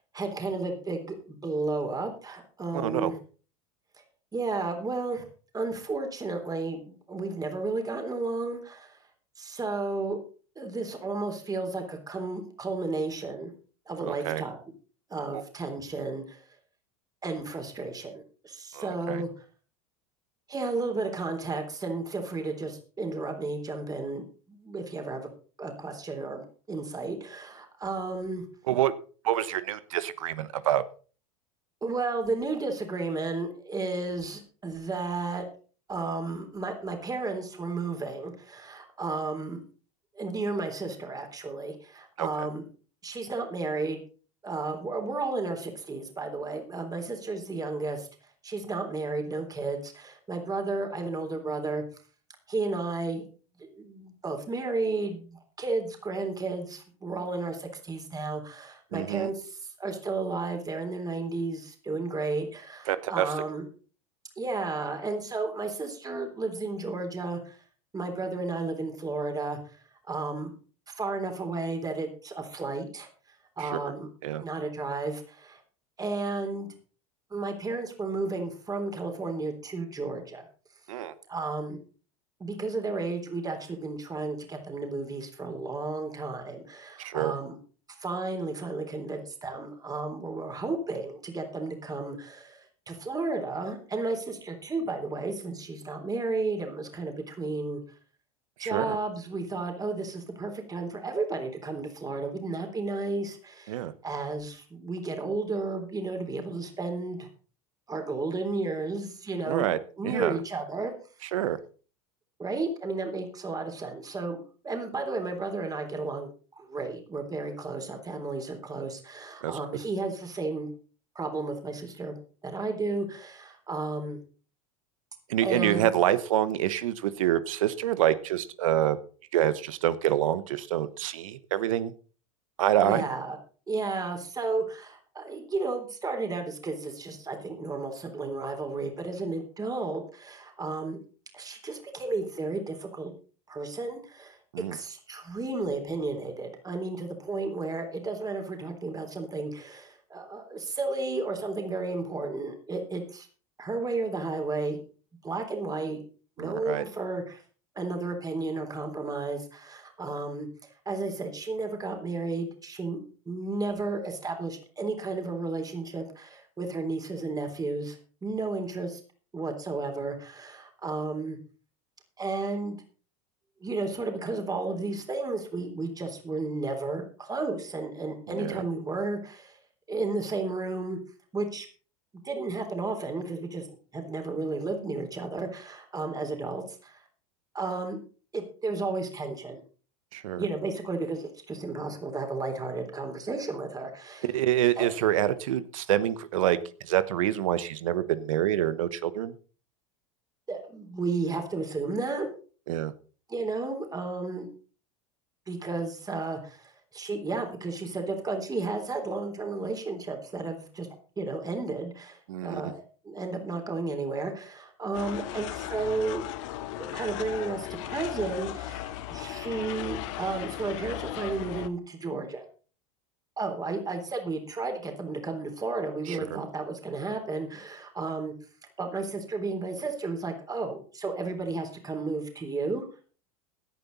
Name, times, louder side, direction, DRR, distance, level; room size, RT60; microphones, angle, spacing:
voice 1, 0.1-3.2 4.3-5.2 5.5-9.0 9.4-10.2 10.6-13.5 13.9-14.6 15.1-16.4 17.2-19.4 20.5-25.2 25.6-28.4 31.8-35.4 35.9-39.6 40.2-42.6 43.0-44.0 44.4-48.1 48.4-51.8 52.5-53.3 53.6-63.6 64.4-67.6 67.9-69.8 70.1-70.5 70.9-73.1 73.6-74.1 74.4-75.6 76.0-76.7 77.3-80.4 81.3-81.8 82.4-87.6 87.9-97.8 98.6-107.3 107.9-110.9 112.4-114.4 114.6-120.7 121.2-122.2 122.4-124.2 125.4-125.9 132.8-133.4 133.7-141.0 141.3-143.1 143.5-144.4 144.7-153.3 153.6-154.8 155.2-156.0 156.4-157.4 157.8-160.5 160.9-163.0 163.3-169.0 169.3-171.4 172.2-172.8 173.6-179.6 179.9-181.0 181.3-181.7 182.2-183.7 183.9-187.0 187.5-188.0 188.3-189.6 190.4-194.3 194.8-194.9 200.5-202.3 203.3-204.5 205.5-210.9 211.2-212.8 213.0-216.3 216.8-222.4 223.4-228.3 228.8-232.9, right 3 dB, 20° right, 4 dB, 3.6 m, -33 dB
voice 2, 2.7-3.1 14.1-14.4 15.3-15.4 18.7-19.2 28.7-28.9 29.2-30.8 42.2-42.5 58.9-59.3 62.9-63.3 73.6-73.8 74.2-74.4 80.9-81.1 87.0-87.3 98.6-99.0 103.7-103.9 109.5-109.8 110.0-110.4 111.3-111.6 119.4-119.5 125.3-129.0 129.3-131.9 132.6-133.0 144.5-144.8 156.4-156.8 178.3-178.6 190.1-190.5 194.2-196.6 196.8-199.3 202.7-202.9 212.3-212.7 226.1-226.4, right 12 dB, 75° right, 16 dB, 1.0 m, -27 dB
sound 1, 214.9-221.7, left 13 dB, 65° left, 1.2 m, -36 dB
16.5 x 10.5 x 4.1 m, 0.39 s
hypercardioid pair, 90°, 17 cm